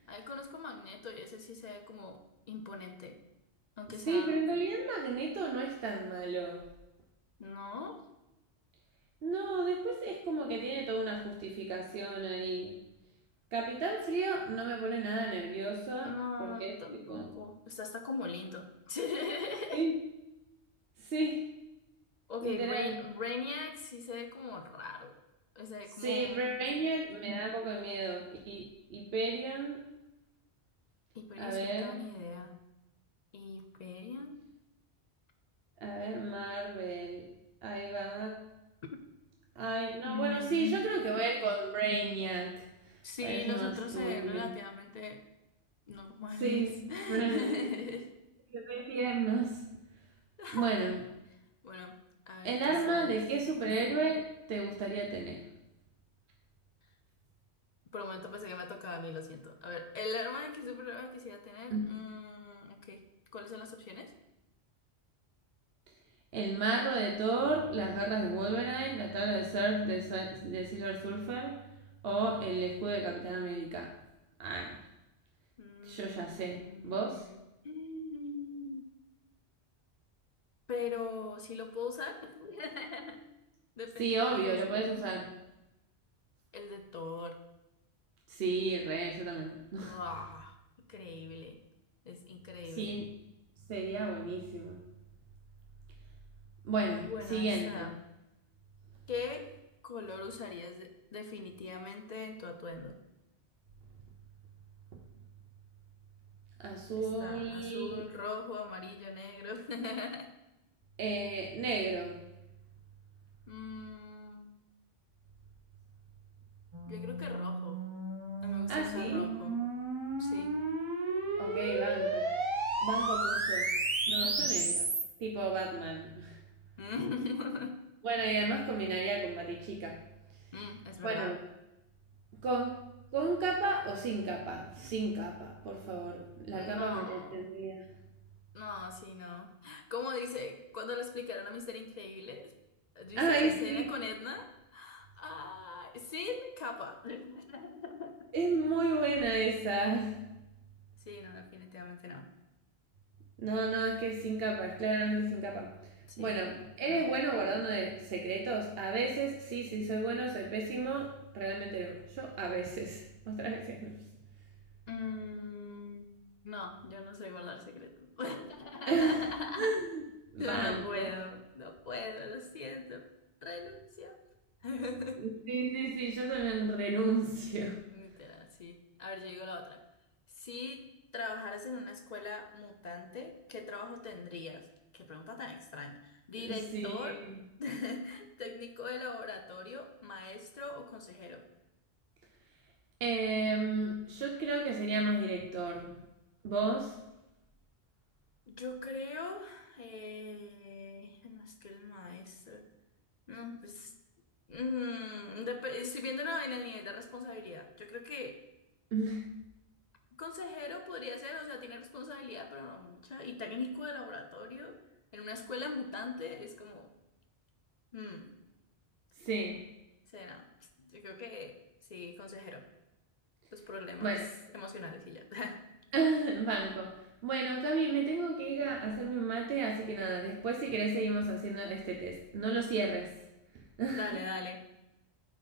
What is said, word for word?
A ver, conozco Magneto y ese sí se ve como imponente. Aunque sea... Sí, pero en realidad Magneto no es tan malo. ¿No? No, después es como que tiene toda una justificación ahí. Capitán Frío no me pone nada nerviosa. No, porque es tipo... Está, está como lindo. Sí. Sí. Ok, Rain, Brainiac sí se ve como raro. O sea, como... Sí, Brainiac me da un poco de miedo. Y Hyperion... Hyperion a ver... no tengo ni idea. ¿Hyperion? A ver, Marvel... Ahí va... Ay, no, bueno, sí, yo creo que voy a ir con Brainiac. Sí, nosotros se ven relativamente normales. Sí, tiernos. Bueno, bueno a ver, ¿el arma de qué superhéroe te gustaría tener? Por un momento pensé que me tocaba a mí, lo siento. A ver, ¿el arma de qué superhéroe quisiera tener? Mm, ok, ¿cuáles son las opciones? El marro de Thor, las garras de Wolverine, la tabla de surf de, de Silver Surfer o el escudo de Capitán América. Ay, mm. Yo ya sé. ¿Vos? Pero, ¿si lo puedo usar? Sí, obvio, lo puedes usar. El de Thor. Sí, re, yo también. Oh, increíble. Es increíble. Sí, sería buenísimo. Bueno, bueno, siguiente. ¿Qué color usarías de, definitivamente en tu atuendo? Azul. Está azul, rojo, amarillo, negro. eh, negro. Mm, yo creo que rojo. A mí me gusta ¿Ah, sí? rojo. Sí. Ok, banco. Banco mucho. No, yo negro. Tipo Batman. Bueno, y además combinaría con Batichica. Mm, es bueno, con, con capa o sin capa. Sin capa, por favor. La capa no me entendía. No, sí, no. Como dice, cuando lo explicaron a mister Increíble, la escena con Edna, uh, sin capa. Es muy buena esa. Sí, no, definitivamente no. No, no, es que sin capa, es claramente sin capa. Sí. Bueno, ¿eres bueno guardando secretos? A veces, sí, sí, soy bueno, soy pésimo, realmente no. Yo a veces, otras veces no. Mm, no, yo no soy guardar secretos. No puedo, no puedo, lo siento, renuncio. Sí, sí, sí, yo también renuncio. Literal, sí. A ver, yo digo la otra. Si trabajaras en una escuela mutante, ¿qué trabajo tendrías? Qué pregunta tan extraña. ¿Director, sí. técnico de laboratorio, maestro o consejero? Eh, yo creo que sería más director. ¿Vos? Yo creo... Eh, no, es que el maestro... No, pues... Mm, de, estoy viendo una en el nivel de responsabilidad. Yo creo que... consejero podría ser, o sea, tiene responsabilidad, pero no mucha. Y técnico de laboratorio... En una escuela mutante es como... Hmm. Sí. Sí, no. Yo creo que sí, consejero. Los problemas pues, emocionales y ya. Banco. Bueno, Cami, me tengo que ir a hacerme un mate, así que nada, después si querés seguimos haciendo este test. No lo cierres. Dale, dale.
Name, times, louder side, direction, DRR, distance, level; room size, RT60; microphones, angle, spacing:
voice 1, 0.1-2.2 2.5-3.2 3.8-4.4 7.4-8.1 16.0-19.8 22.3-25.2 25.6-26.6 31.1-32.5 33.3-34.4 38.9-39.0 40.0-40.8 43.0-45.2 45.9-48.1 50.4-50.9 51.6-51.9 52.3-52.6 52.9-53.2 57.9-63.0 63.3-64.1 75.6-77.4 77.6-78.9 80.7-83.3 83.8-84.8 86.5-87.4 89.8-90.6 90.9-91.6 92.1-93.0 97.0-97.9 99.1-99.5 99.8-103.0 107.0-110.3 113.5-114.6 116.9-117.8 118.4-119.6 120.2-120.5 124.1-124.7 126.8-127.8 130.5-131.3 136.5-137.4 138.5-142.6 143.0-148.3 151.1-152.3 156.1-156.4 156.8-157.1 164.9-166.1 166.4-169.8 170.4-173.1 173.4-174.2 174.6-175.2 177.9-179.8 180.4-180.8 181.1-184.7 184.9-187.2 187.6-191.4 198.5-202.6 203.3-203.9 204.5-208.4 210.2-214.8 215.1-216.9 217.9-218.3 220.1-220.5 220.8-221.6 221.9-222.6 223.5-224.2 224.5-225.6 233.9-234.7, left 4 dB, 50° left, 6 dB, 0.6 m, -41 dB
voice 2, 4.1-6.7 9.2-12.8 13.5-16.1 16.4-16.8 17.1-17.3 19.7-19.9 21.0-21.4 22.4-23.0 26.0-29.9 31.4-32.0 35.8-37.3 37.6-38.4 39.6-42.7 43.2-44.5 46.4-46.8 47.1-47.7 48.5-49.7 50.5-51.0 52.4-55.5 61.7-62.0 66.3-71.6 72.0-73.9 74.4-74.8 75.8-77.3 84.0-85.3 88.3-90.0 92.8-93.1 93.7-94.8 96.6-97.9 106.6-108.0 111.0-112.3 118.7-119.3 121.4-122.3 122.8-123.7 124.1-124.8 125.2-126.4 128.0-130.0 131.0-131.4 132.4-132.8 133.1-137.8 143.2-143.9 148.3-150.2 153.4-155.7 156.2-164.0 168.9-169.3 169.6-170.0 170.3-171.1 175.2-177.8 186.4-187.3 193.0-196.0 196.4-197.0 208.9-209.2 219.2-219.7 224.0-224.3 225.9-233.2 233.8-234.0, right 3 dB, 65° right, 1 dB, 0.9 m, -33 dB
sound 1, 116.7-125.0, right 2 dB, 35° right, 0.6 m, -33 dB
9.0 x 3.9 x 4.1 m, 0.91 s
omnidirectional pair, 1.1 m